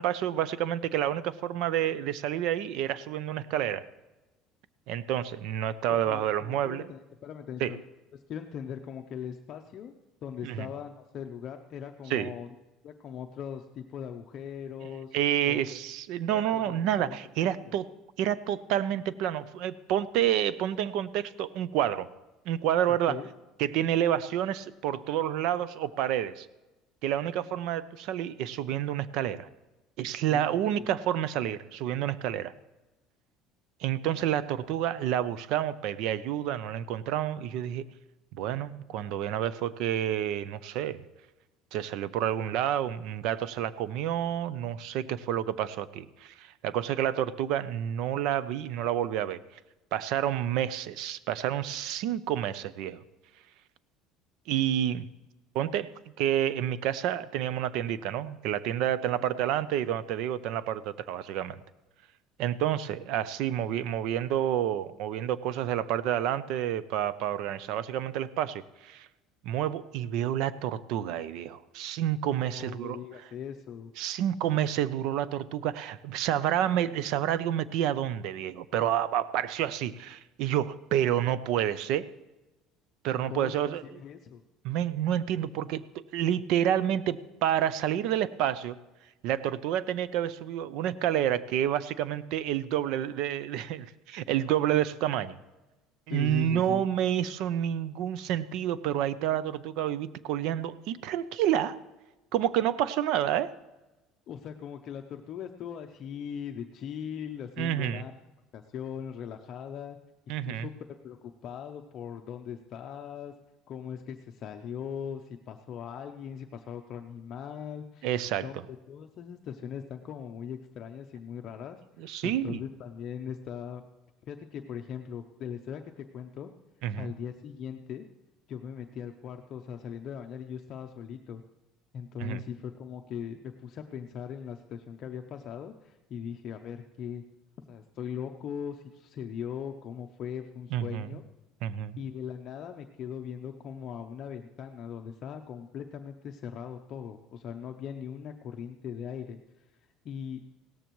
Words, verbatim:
paso básicamente que la única forma de, de salir de ahí era subiendo una escalera. Entonces, no estaba debajo de los muebles. Espérame, espérame, te interrumpo. Sí. Pues quiero entender como que el espacio donde Ujú. estaba ese lugar era Sí. como, era como otros tipos de agujeros. Eh, o- es- no, no, no, nada. Era, to- era totalmente plano. Eh, Ponte, ponte en contexto un cuadro. Un cuadro, Ok, ¿verdad? Que tiene elevaciones por todos los lados o paredes. Que la única forma de tú salir es subiendo una escalera. Es la ok. única forma de salir, subiendo una escalera. Entonces la tortuga la buscamos, pedí ayuda, no la encontramos y yo dije, bueno, cuando ven a ver fue que, no sé, se salió por algún lado, un un gato se la comió, no sé qué fue lo que pasó aquí. La cosa es que la tortuga no la vi, no la volví a ver. Pasaron meses, pasaron cinco meses, viejo. Y ponte que en mi casa teníamos una tiendita, ¿no? Que la tienda está en la parte de adelante y donde te digo está en la parte de atrás, básicamente. Entonces, así movi- moviendo, moviendo cosas de la parte de adelante para organizar básicamente el espacio, muevo y veo la tortuga ahí, viejo. Cinco meses No me duró. digas eso. Cinco meses duró la tortuga. Sabrá, me- sabrá Dios metía a dónde, viejo. Pero a- apareció así. Y yo, pero no puede ser. Pero no puede ser. ¿Cómo O sea, hacían eso? men, no entiendo porque t- literalmente para salir del espacio, la tortuga tenía que haber subido una escalera que es básicamente el doble de, de- el doble de su tamaño. Sí, sí, sí, No sí. me hizo ningún sentido, pero ahí estaba la tortuga vivita y coleando y tranquila, como que no pasó nada, ¿eh? O sea, como que la tortuga estuvo así de chill, así en Ujú, verano, vacaciones, relajada, y tú ujú. súper preocupado por dónde estás, cómo es que se salió, si pasó a alguien, si pasó a otro animal. Exacto. No, pues todas esas situaciones están como muy extrañas y muy raras. Entonces Sí. también está, fíjate que, por ejemplo, de la historia que te cuento, al Ujú, día siguiente yo me metí al cuarto, o sea, saliendo de bañar y yo estaba solito. Entonces sí ujú. fue como que me puse a pensar en la situación que había pasado y dije, a ver, ¿qué? O sea, ¿estoy loco? ¿Sí sucedió? ¿Cómo fue? ¿Fue un Ujú, sueño? ujú. Y de la nada me quedo viendo como a una ventana donde estaba completamente cerrado todo, o sea, no había ni una corriente de aire. Y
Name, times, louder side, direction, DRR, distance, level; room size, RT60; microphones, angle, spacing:
voice 1, 0.0-3.9 4.9-6.9 7.6-7.8 10.4-10.7 12.1-12.3 15.1-17.9 18.2-22.1 22.5-23.2 23.6-26.5 27.0-29.5 30.0-32.5 33.8-37.9 38.3-41.0 41.7-49.4 49.9-53.0 54.5-55.1 55.5-55.9 56.2-61.6 62.4-69.1 69.4-73.0 74.0-82.1 83.0-83.8 84.6-88.8 89.2-95.4 96.1-101.8 102.3-103.5 107.6-108.0 110.3-110.7 118.0-118.5 122.0-122.6 126.8-127.1 132.2-132.4 140.7-141.1 141.6-142.0, right 11 dB, 65° right, 17 dB, 0.5 m, -29 dB
voice 2, 6.1-7.8 8.1-9.9 10.2-12.5 12.8-15.1 15.5-15.6 16.3-17.2 22.9-23.3 30.3-30.9 72.4-73.9 83.3-84.4 96.1-96.8 104.3-108.1 108.5-110.0 110.4-110.7 111.0-111.2 111.4-113.3 113.7-118.6 118.9-121.8 122.2-123.8 124.3-126.5 126.9-128.0 128.5-131.4 131.9-137.2 137.7-141.2 142.0-149.7 150.0-150.4, left 8 dB, 40° left, 4 dB, 0.6 m, -40 dB
17.0 x 13.5 x 3.1 m, 1.1 s
cardioid pair, 155°, 0 cm